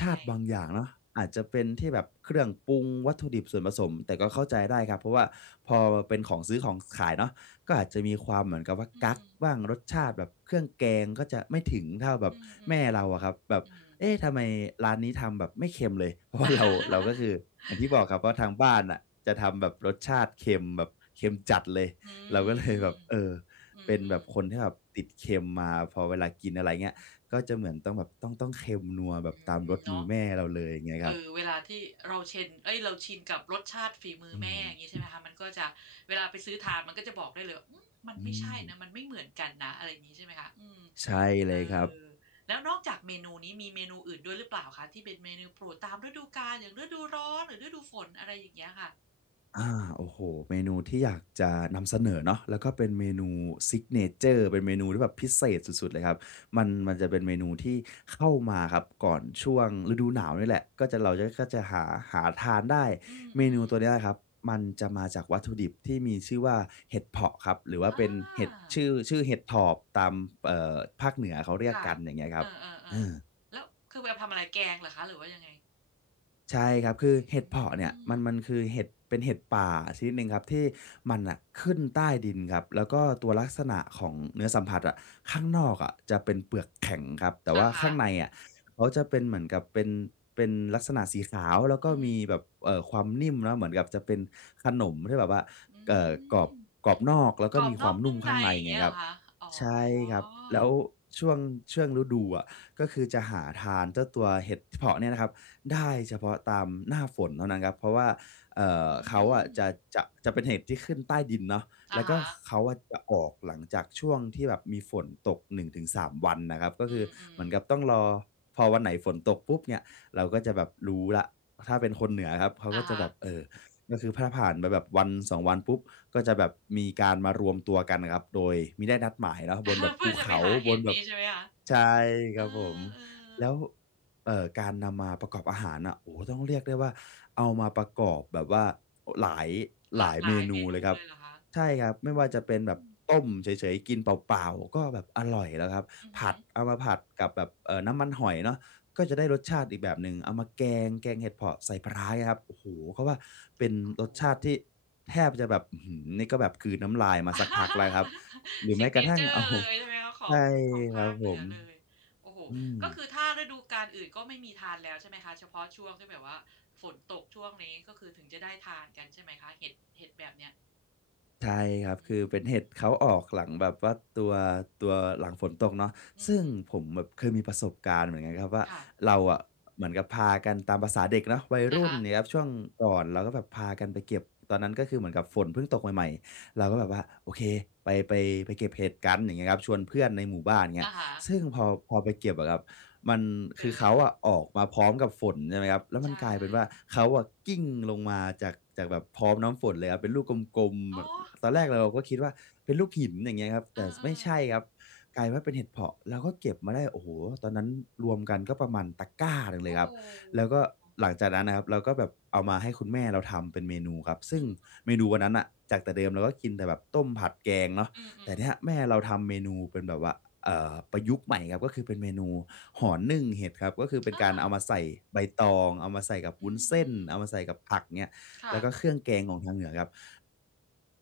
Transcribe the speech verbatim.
ชาติบางอย่างเนาะอาจจะเป็นที่แบบเครื่องปรุงวัตถุดิบส่วนผสมแต่ก็เข้าใจได้ครับเพราะว่าพอเป็นของซื้อของขายเนาะก็อาจจะมีความเหมือนกับว่ากั๊กอืมบ้างรสชาติแบบเครื่องแกงก็จะไม่ถึงเท่าแบบอืแม่มเราอะครับแบบๆอืม เอ๊ะทำไมร้านนี้ทำแบบไม่เค็มเลยเพราะว่าเราเราก็คืออย่างที่บอกครับว่าทางบ้านน่ะจะทำแบบรสชาติเค็มแบบเค็มจัดเลยอืเราก็เลยแบมบเอออืเป็นแบบคนที่แบบติดเค็มมาพอเวลากินอะไรเงี้ยก็จะเหมือนต้องแบบต้องต้องเค็มนัวแบบตามรสมือเนาะ แม่เราเลยอย่างเงี้ยครับเออเวลาที่เราเชนเอ๊ยเราชินกับรสชาติฝีมืออืมแม่อย่างงี้ใช่ไหมคะมันก็จะเวลาไปซื้อทานมันก็จะบอกได้เลยว่าอืมมันอืไม่ใช่มนะมันไม่เหมือนกันนะอะไรอย่างงี้ใช่ไหมคะอืมใช่เอเลยครับ อแล้วนอกจากเมนูนี้มีเมนูอื่นด้วยหรือเปล่าคะที่เป็นเมนูโปรดตามฤดูกาลอย่างฤดูร้อนหรือฤดูฝนอะไรอย่างเงี้ยค่ะอาโอ้โฮเมนูที่อยากจะนำเสนอเนาะแล้วก็เป็นเมนูซิกเนเชอร์เป็นเมนูที่แบบพิเศษสุดๆเลยครับมันมันจะเป็นเมนูที่เข้ามาครับก่อนช่วงฤดูหนาวนี่แหละก็จะเราจะก็จะหาหาทานได้อืเมนูตัวเนี้ยครับมันจะมาจากวัตถุดิบที่มีชื่อว่าเห็ดเผาะครับหรือว่าๆอาเป็นเห็ดชื่อชื่อเห็ดถอบตามเอ่อภาคเหนือเขาเรียกค่ะกันอย่างเงี้ยคเอรับเออๆๆแล้วคือไปเอาทำอะไรแกงเหรอคะหรือว่ายังไงใช่ครับคือเห็ดเผาะเนี่ยอืมมันมันคือเห็ดเป็นเห็ดป่าชนิดหนึ่งครับที่มันน่ะขึ้นใต้ดินครับแล้วก็ตัวลักษณะของเนื้อสัมผัสอะข้างนอกอะจะเป็นเปลือกแข็งครับแต่ว่าอะฮะข้างในอะเขาจะเป็นเหมือนกับเป็นเป็นลักษณะสีขาวแล้วก็อืมมีแบบเอ่อความนิ่มเนาะเหมือนกับจะเป็นขนมที่แบบว่าอืเอ่อกรอบม กรอบนอกแล้วก็กรอบมีความนอกนุ่มในนุ่มข้างในอย่างเงี้ยครับ เงี้ยเหรอคะอ๋อใช่ครับแล้วช่วงช่วงฤดูอะก็คือจะหาทานเจ้าตัวเห็ดเผาะเนี่ยนะครับได้เฉพาะตามหน้าฝนเท่านั้นครับเพราะว่าเอ่ออืเขาอะมจะจะจะเป็นเห็ดที่ขึ้นใต้ดินเนาะแล้วก็อะฮะเขาอะจะออกหลังจากช่วงที่แบบมีฝนตกหนึ่งถึงสามวันนะครับก็อืคือเหมือนกับมๆต้องรอพอวันไหนฝนตกปุ๊บเนี่ยเราก็จะแบบรู้แล้วถ้าเป็นคนเหนือครับเขาก็จะอะฮะแบบเอ่อ ก็คือถ้าผ่านไปแบบวันสองวันปุ๊บก็จะแบบมีการมารวมตัวกันครับโดยมิได้นัดหมายเนาะบนแบบเพื่อจะไปภูเขาหาเห็ดบนแบบนี้ใช่ไหมคะใช่คเอรับผมอแล้วๆเอ่อการนำมาประกอบอาหารน่ะโอ้โฮต้องเรียกได้ว่าเอามาประกอบแบบว่าหลายหหลากหลายเมลายเมนูนูเลยครับเลยเหรอคะใช่ครับไม่ว่าจะเป็นแบบอืมต้มเฉยๆกินเปล่าๆก็แบบอร่อยแล้วครับอือฮึผัดเอามาผัดกับแบบเอ่อน้ำมันหอยเนาะ ก็จะได้รสชาติอีกแบบหนึ่งเอามาแกงแกงเห็ดเผาะใส่ปลาร้าเงี้ยครับโอ้โฮเขาว่าเป็นโอ้โฮ รสชาติที่แทบจะแบบอื้อฮือนี่ก็แบบกลืนน้ำลายมาสักพักแล้วครับหรือแม้กระทั่ง Signature โอ้โฮเลยใช่ไหมคะของใช่ของภาคเหนืครับผมอเลยโอ้โฮอืมก็คือถ้าฤดูกาลอื่นก็ไม่มีทานแล้วใช่ไหมคะเฉพาะช่วงที่แบบว่าฝนตกช่วงนี้ก็คือถึงจะได้ทานกันใช่ไหมคะเห็ดเห็ดแบบเนี้ยใช่ครับคือเป็นเห็ดเขาออกหลังแบบว่าตัวตัวหลังฝนตกเนาะอืซึ่งมผมแบบเคยมีประสบการณ์เหมือนกันครับว่าค่ะเราอะเหมือนกับพากันตามประสาเด็กเนาะวัยรุ่นอะฮะเนี่ยครับช่วงก่อนเราก็แบบพากันไปเก็บตอนนั้นก็คือเหมือนกับฝนเพิ่งตกใหม่ๆเราก็แบบว่าโอเคไปไปไปเก็บเห็ดกันอย่างเงี้ยครับชวนเพื่อนในหมู่บ้านเงี้ยอะฮะซึ่งพอพอไปเก็บอะครับมันคืคืออเขาอะออกมาพร้อมกับฝนใช่ไหมครับแล้วมันใช่กลายเป็นว่าเขาอะกลิ้งลงมาจากจากแบบพร้อมน้ำฝนเลยครับเป็นลูกกลมๆอ๋อแบบตอนแรกเราก็คิดว่าเป็นลูกหินอย่างเงี้ยครับเอแต่ไม่อใช่ๆครับกลายว่าเป็นเห็ดเผาะเราก็เก็บมาได้โอ้โฮตอนนั้นรวมกันก็ประมาณตะกร้าหนึ่งเลยครับโอ้โแล้วก็ฮหลังจากนั้นนะครับเราก็แบบเอามาให้คุณแม่เราทำเป็นเมนูครับซึ่งเมนูวันนั้นน่ะจากแต่เดิมเราก็กินแต่แบบต้มผัดแกงเนาะอืแต่เนี่ยมๆแม่เราทำเมนูเป็นแบบว่า เอ่อประยุกต์ใหม่ครับก็คือเป็นเมนูห่อนึ่งเห็ดครับก็คือเป็นการเอาอามาใส่ใบตองเอามาใส่กับอืวุ้นเส้นมเอามาใส่กับผักเงี้ยค่ะ แล้วก็เครื่องแกงของทางเหนือครับ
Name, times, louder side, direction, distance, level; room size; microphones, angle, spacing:
voice 1, 0.0-13.6 14.0-17.4 17.7-19.0 19.3-20.9 21.2-21.9 22.3-23.4 23.9-31.1 34.3-34.6 38.2-38.7 41.0-41.9 49.5-64.2 64.4-72.5 72.9-73.2 76.5-88.3 88.8-90.1 90.4-96.5 96.8-98.9 99.5-100.2 100.5-100.9 101.1-111.6 111.9-118.2 118.6-121.3 121.6-129.9 130.2-130.9 131.7-133.7 134.3-138.7 139.1-141.0 141.5-142.8 143.1-148.6 149.0-152.4 152.6-154.6 155.1-158.0 158.6-159.6 160.3-161.6 162.5-162.9 171.4-179.4 179.8-184.2 184.5-190.9 191.3-201.1 201.4-208.9 209.2-210.7 211.0-215.5 215.7-220.1 220.4-230.2, left 6 dB, 50° left, 0.3 m, -29 dB
voice 2, 8.9-9.3 12.3-12.9 13.7-13.9 16.4-17.2 17.6-18.0 22.0-23.1 23.7-24.3 29.4-30.0 31.0-41.2 41.5-42.1 42.5-48.9 63.1-63.6 67.9-68.8 71.7-71.9 72.4-73.1 73.5-75.6 77.6-78.2 87.5-87.9 91.9-92.1 95.7-96.6 97.5-100.7 108.6-109.6 111.9-112.3 116.9-117.5 122.7-123.1 129.6-131.5 132.4-133.4 139.9-141.4 142.1-142.9 146.0-146.4 154.0-154.4 157.3-160.4 160.9-169.7 170.0-170.5 172.0-172.7 176.2-176.3 178.6-178.8 181.7-182.0 190.8-191.2 193.6-193.9 196.0-196.6 200.9-201.7 203.8-204.3 209.7-210.4 214.4-214.5 217.9-218.5 224.1-224.5 226.4-227.1 228.4-228.6, right 4 dB, 75° right, 1.2 m, -38 dB
4.8 x 3.2 x 2.4 m
head